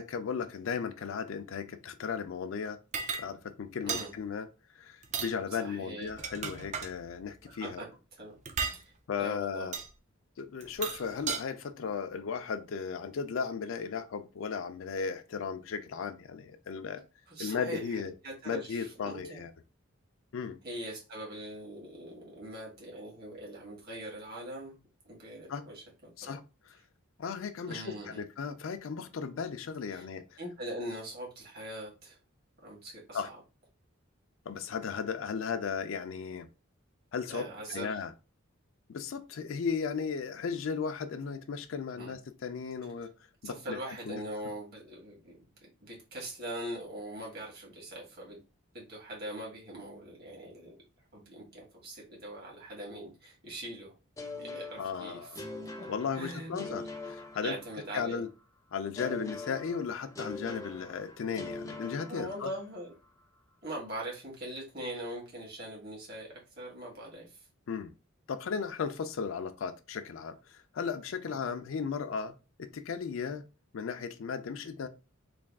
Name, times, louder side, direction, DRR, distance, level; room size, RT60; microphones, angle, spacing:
voice 1, 0.0-2.8 3.2-4.5 4.8-7.8 9.1-9.8 10.4-17.0 17.4-18.1 18.5-19.5 20.3-20.6 25.5-25.6 26.2-26.4 26.7-26.8 27.2-30.4 33.1-33.3 34.5-36.5 37.1-38.1 38.9-43.1 43.4-44.2 54.8-55.4 55.9-57.5 57.9-58.3 58.7-62.5 67.7-67.9 68.3-73.4 73.7-74.9, left 6 dB, 70° left, 8 dB, 0.4 m, -36 dB
sound 1, 2.9-3.2 3.9-4.1 5.0-5.3 6.0-6.9 8.5-8.8 9.7-9.9 10.6-11.4, right 6 dB, 35° right, 0.4 m, -34 dB
voice 2, 5.6-6.1 7.4-7.9 8.2-8.4 8.7-8.9 9.2-9.7 17.3-19.4 20.6-24.8 25.0-26.4 27.7-28.2 29.9-30.0 30.4-32.2 32.6-33.4 37.3-38.0 41.9-42.1 43.0-43.1 43.4-45.4 45.8-48.4 48.7-50.7 51.1-53.9 54.4-55.4 55.8-55.9 56.1-56.6 57.4-58.2 62.1-62.9 63.6-67.4 71.2-71.4, right 1 dB, 50° right, -2 dB, 1.7 m, -42 dB
sound 2, 54.2-58.1 58.9-62.8, left 2 dB, 15° left, 0.5 m, -43 dB
3.3 x 2.3 x 3.5 m, 0.30 s
head